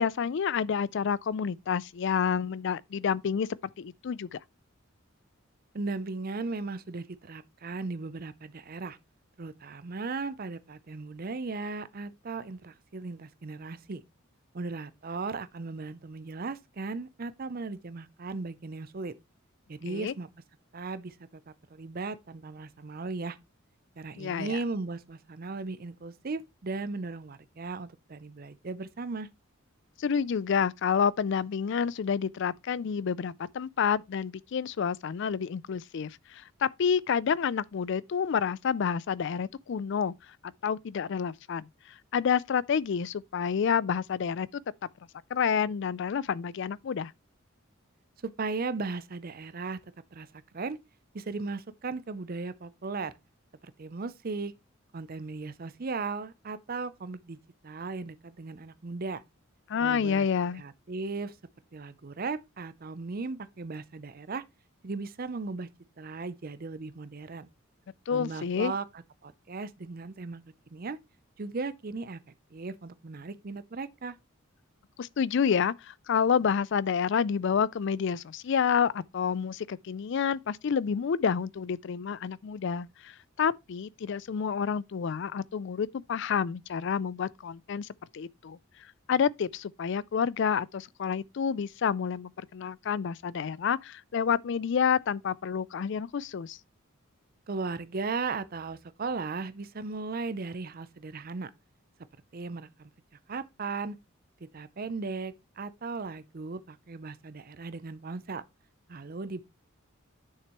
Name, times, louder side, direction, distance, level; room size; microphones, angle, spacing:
voice 1, 0.0-3.5 3.8-4.4 19.9-20.1 24.2-24.6 30.0-40.1 40.4-41.6 42.1-44.6 45.3-47.1 59.7-60.6 68.1-68.7 75.0-87.9 88.1-88.6 89.1-96.6, left 7 dB, 60° left, 0.4 m, -29 dB
voice 2, 5.7-9.0 9.4-14.0 14.5-19.1 19.7-20.3 20.7-23.4 24.0-29.3 48.2-49.8 50.1-50.3 50.5-50.8 51.1-53.1 53.6-54.5 54.9-57.4 57.6-59.2 59.8-60.3 60.5-61.3 61.7-64.4 64.8-65.7 66.0-67.5 68.1-70.4 70.7-71.0 71.4-74.2 97.5-101.5 102.3-102.9 103.3-104.0 104.5-108.4 108.9-109.4, right 3 dB, 45° right, 0.6 m, -37 dB
8.8 x 6.6 x 3.0 m
head